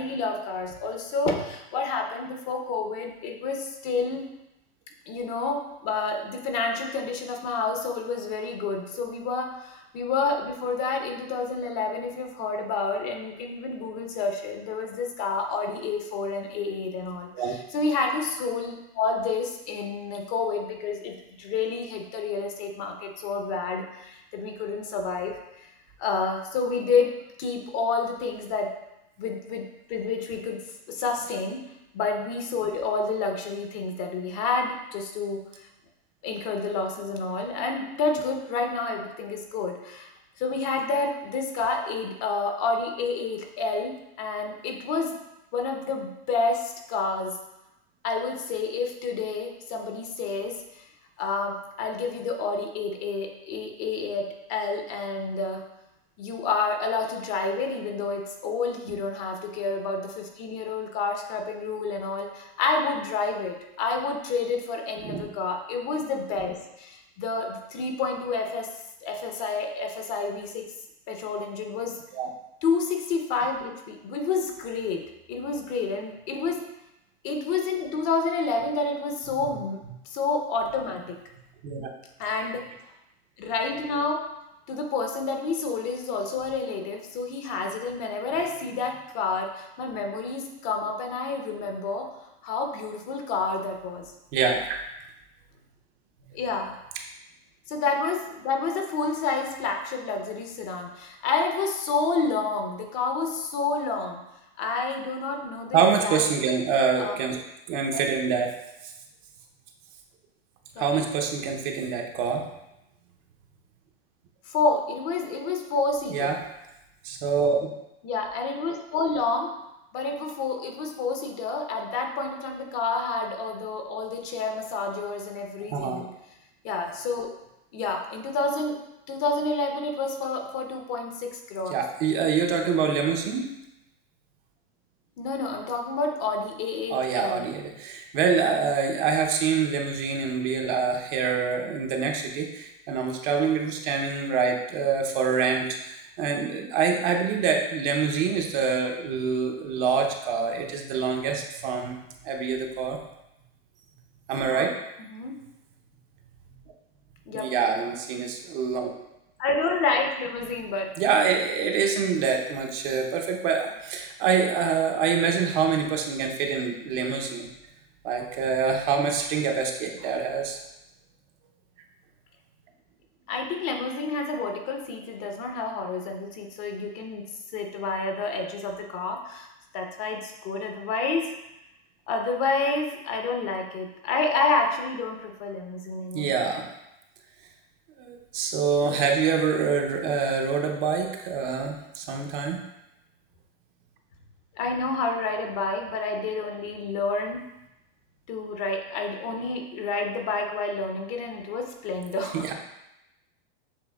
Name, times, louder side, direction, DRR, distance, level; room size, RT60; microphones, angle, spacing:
voice 1, 0.0-4.3 5.1-25.3 25.6-25.7 26.0-27.1 27.4-28.7 29.2-30.6 30.9-31.7 31.9-35.4 36.2-40.1 40.4-45.2 45.5-47.4 48.0-50.8 51.2-55.6 56.2-68.7 69.0-70.7 71.1-72.0 72.6-76.6 77.2-81.2 82.2-82.6 83.4-84.3 84.7-92.1 92.4-94.0 96.3-96.8 97.7-104.2 104.6-106.2 107.0-107.2 107.9-108.1 110.7-111.0 114.5-116.4 118.0-119.5 119.9-126.1 126.6-127.3 127.7-128.8 129.1-131.8 135.2-137.5 155.0-155.3 157.3-157.5 159.4-160.9 173.3-177.2 177.5-179.5 179.7-181.3 182.1-186.4 194.6-197.5 198.3-202.5, left 4 dB, 55° left, 3 dB, 0.9 m, -29 dB
voice 2, 94.3-94.8 105.7-107.4 107.7-108.5 110.8-112.4 116.1-116.4 117.0-117.7 125.7-126.0 131.7-133.5 136.9-152.0 152.2-153.0 154.3-154.7 157.3-158.9 161.0-167.5 168.0-170.6 186.1-186.7 188.0-192.6 202.3-202.5, right 6 dB, 60° right, 3 dB, 0.8 m, -26 dB
7.1 x 2.9 x 2.4 m, 0.87 s
hypercardioid pair, 110°, 31 cm